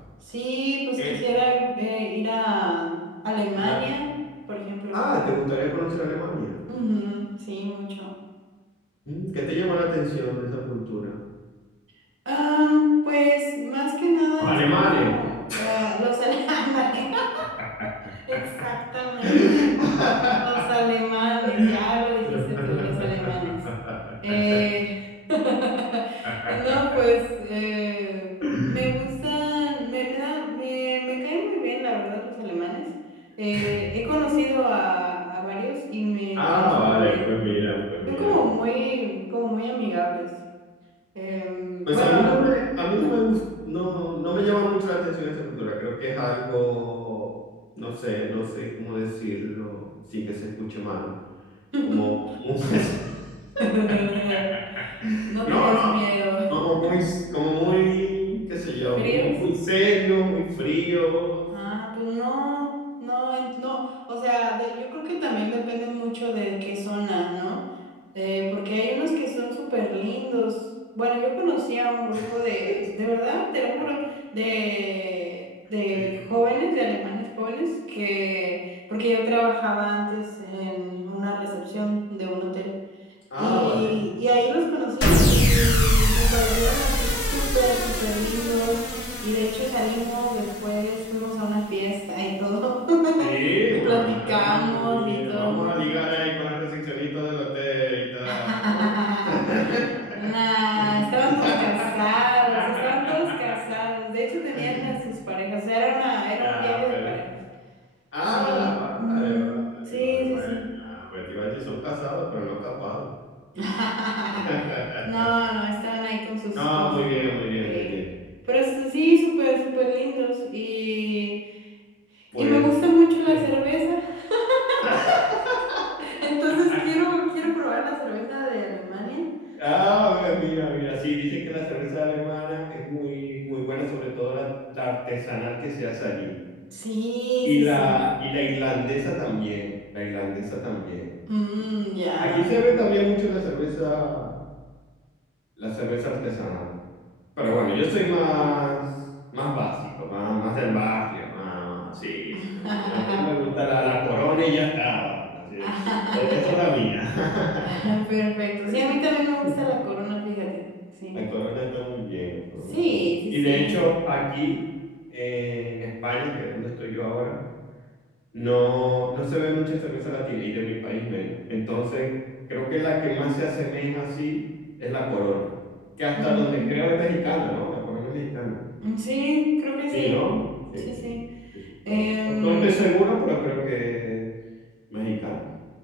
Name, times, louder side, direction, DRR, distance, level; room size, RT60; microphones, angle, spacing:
voice 1, 0.3-4.1 4.5-5.3 6.7-8.1 12.3-17.7 18.3-19.7 20.4-23.6 24.2-24.9 25.3-28.3 28.7-32.9 33.4-37.7 38.1-40.3 41.1-42.4 43.0-43.1 51.7-52.0 53.6-54.4 55.3-56.5 56.8-56.9 59.0-59.3 61.5-62.7 63.0-67.6 68.1-70.6 70.9-82.7 83.4-88.8 89.2-95.9 96.2-96.3 98.2-99.4 99.7-99.8 100.1-107.2 108.4-110.7 113.5-114.5 115.0-116.9 117.6-118.0 118.5-121.6 122.4-125.0 126.0-129.2 136.7-137.9 141.3-142.5 152.3-153.3 155.6-156.5 157.6-160.6 161.0-161.2 162.7-163.7 176.2-176.7 178.8-180.2 180.8-181.2 181.6-182.8, equal, 85° right, -2 dB, 1.0 m, -25 dB
voice 2, 4.9-6.6 9.1-11.1 14.4-15.1 15.5-15.9 19.2-20.6 21.4-21.9 22.2-23.3 23.6-24.0 24.3-24.6 26.2-26.5 28.4-28.9 33.5-33.8 36.3-38.3 41.9-47.4 47.8-49.8 50.1-51.1 51.8-53.2 53.5-53.7 55.0-55.9 56.5-61.5 72.1-72.9 75.9-76.1 83.3-83.9 93.2-98.9 99.2-99.9 100.2-100.3 100.7-101.1 101.4-101.9 102.5-102.7 103.0-103.1 103.5-103.6 104.4-104.9 106.4-107.1 108.1-113.1 114.4-115.0 116.5-118.1 122.3-122.6 123.3-123.4 124.8-125.8 126.7-126.8 127.4-127.5 129.5-136.4 137.4-141.1 142.2-144.3 145.6-146.7 147.4-148.8 149.3-155.7 156.1-157.9 158.7-159.0 159.4-159.5 161.1-163.0 163.3-164.6 165.1-167.4 168.3-172.1 172.5-174.4 174.8-175.5 176.0-178.6 179.9-180.4 180.7-181.1 181.8-184.3 184.9-185.4, equal, 90° left, -6 dB, 1.4 m, -25 dB
sound 1, 85.0-91.3, left 1 dB, 65° left, 0.9 m, -23 dB
4.6 x 3.4 x 2.2 m, 1.3 s
head